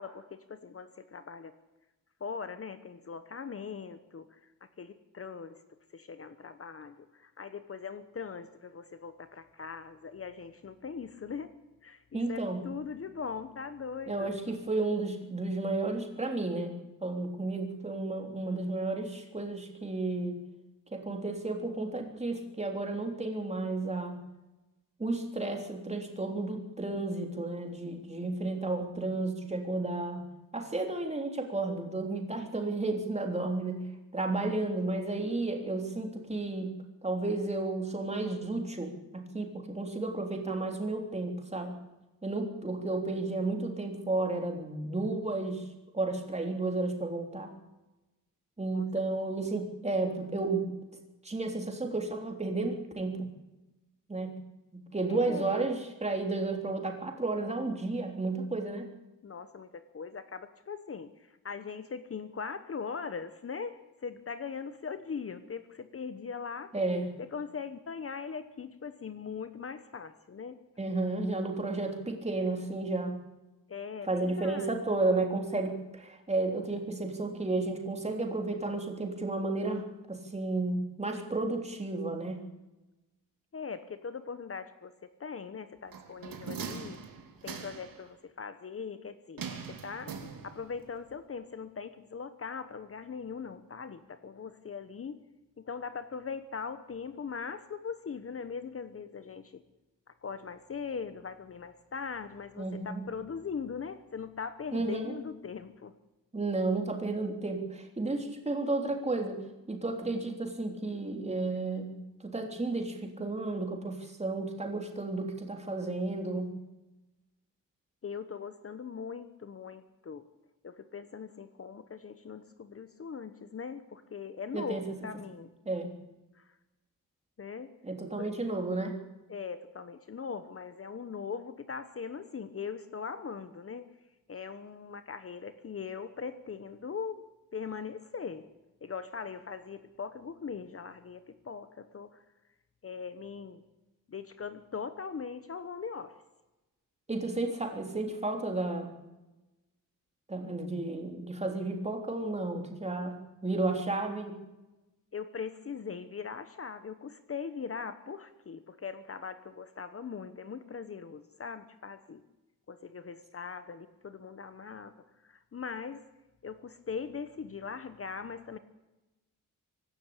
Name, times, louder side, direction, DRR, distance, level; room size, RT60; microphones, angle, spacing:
voice 1, 0.0-1.5 2.2-4.4 4.8-5.6 5.9-11.5 11.8-14.3 48.7-48.9 55.1-55.7 59.2-66.7 67.2-70.6 73.7-74.8 83.5-84.9 85.2-87.0 87.4-95.2 95.6-99.6 100.2-105.9 118.0-120.2 120.6-125.5 126.3-126.4 127.4-127.7 128.2-128.3 129.3-133.9 134.3-137.2 137.5-138.4 138.8-142.2 142.8-143.6 144.1-146.2 155.1-162.2 162.7-164.9 165.2-166.0 166.4-168.6, left 6 dB, 40° left, 11 dB, 1.1 m, -40 dB
voice 2, 12.1-12.6 14.1-16.8 17.0-20.4 20.9-24.2 25.0-30.2 30.5-33.8 34.1-36.7 37.0-41.8 42.2-45.6 45.9-47.5 48.6-50.8 51.2-53.3 54.1-54.3 54.9-58.9 66.7-67.1 70.8-73.2 74.0-82.4 102.6-103.0 104.7-105.2 106.3-109.4 109.7-112.0 112.2-116.5 124.5-124.8 125.7-125.9 127.8-129.0 147.1-148.9 150.3-153.2 153.4-154.4, right 2 dB, 20° right, 3 dB, 3.5 m, -32 dB
sound 1, 85.9-88.0 89.4-90.8 91.1-91.2, right 6 dB, 80° right, 3.0 m, -41 dB
25.0 x 12.5 x 8.7 m, 1.0 s
wide cardioid pair, 145°, 34 cm